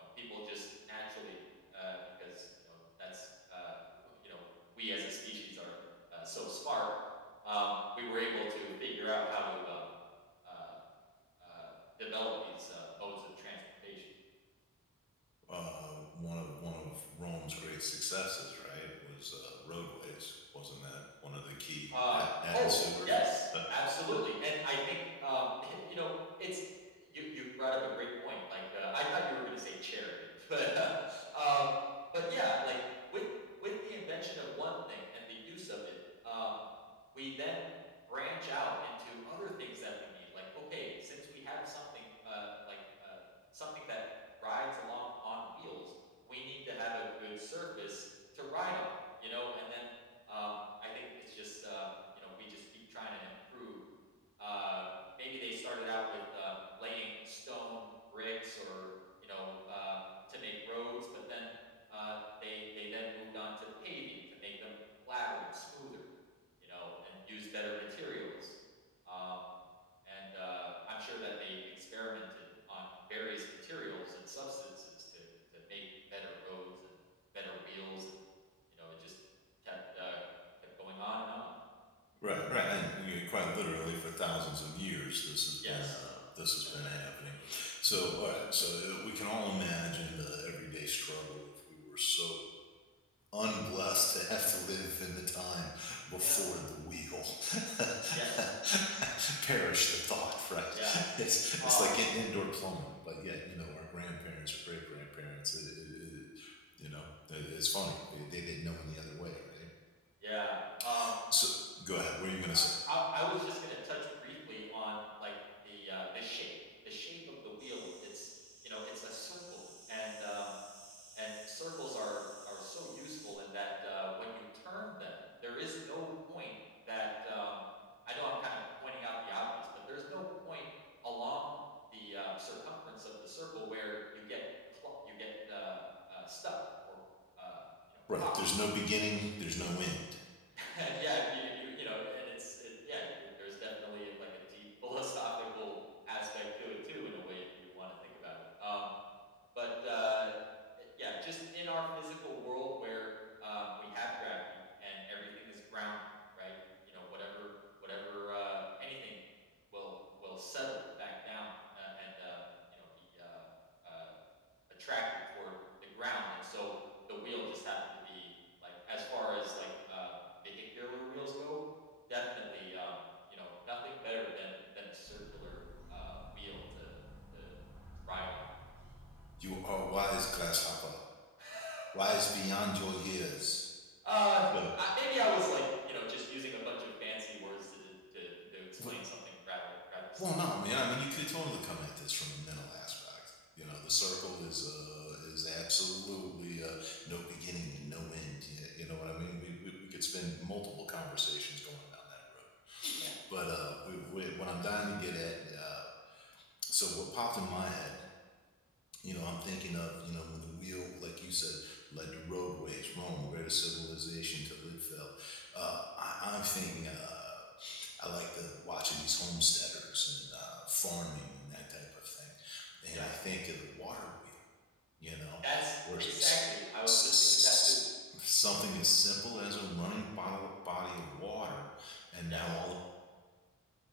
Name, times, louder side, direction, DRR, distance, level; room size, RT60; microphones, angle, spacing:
voice 1, 0.0-1.4 1.7-3.7 4.2-4.4 4.8-5.7 6.1-6.9 7.4-9.8 10.4-10.8 11.4-13.6 13.8-14.1 21.9-22.2 22.5-22.8 23.1-26.1 26.4-26.6 27.1-31.7 32.1-32.8 33.1-33.3 33.6-36.0 36.2-36.6 37.1-37.7 38.1-43.2 43.5-44.0 44.4-45.9 46.2-48.0 48.3-48.9 49.2-49.9 50.3-51.9 52.2-52.6 52.9-53.8 54.4-54.8 55.2-58.9 59.2-60.0 60.3-61.0 61.3-61.5 61.9-63.5 63.8-64.2 64.4-64.7 65.1-66.0 66.7-68.5 69.0-69.4 70.0-72.2 72.7-75.3 75.7-75.8 76.1-76.7 77.3-78.0 78.8-79.1 79.6-80.2 80.8-81.5 85.6-86.0 96.2-96.4 98.1-98.5 100.7-101.0 101.6-101.8 110.2-111.1 112.5-115.3 115.6-116.5 116.8-118.3 118.6-119.6 119.9-120.5 121.2-125.2 125.4-126.5 126.9-127.6 128.1-130.6 131.0-131.5 131.9-134.4 134.8-135.8 136.1-136.6 136.9-137.0 137.4-137.6 137.9-138.3 140.6-145.7 146.0-147.9 148.2-148.9 149.6-150.3 150.8-153.1 153.4-156.0 156.4-156.5 156.9-157.5 157.8-159.1 159.7-159.9 160.2-161.5 161.7-162.4 162.7-162.9 163.1-163.4 163.8-164.2 164.8-165.0 165.3-165.5 165.9-166.7 167.1-167.8 168.0-168.3 168.6-170.1 170.4-171.6 172.1-172.9 173.3-175.6 175.9-177.0 177.3-177.6 178.1-178.4 181.4-182.0 184.0-184.5 184.8-189.2 189.5-190.3 203.0-203.1 222.9-223.1 225.4-226.9 227.4-227.5 232.3-232.6, equal, 45° right, -4 dB, 2.2 m, -40 dB
voice 2, 15.5-23.1 24.1-24.2 82.2-92.4 93.3-109.7 110.8-111.5 111.8-112.8 138.1-140.2 140.6-141.0 179.4-181.0 181.9-183.7 184.5-184.7 188.8-188.9 190.2-193.2 193.6-207.9 209.0-224.4 225.0-226.3 226.9-227.8 228.1-232.7, left 2 dB, 25° left, 0 dB, 0.6 m, -38 dB
sound 1, 117.6-123.3, right 2 dB, 90° right, 2.2 m, -56 dB
sound 2, 175.1-180.4, equal, 10° right, 0.8 m, -53 dB
8.1 x 7.3 x 2.4 m, 1.5 s
head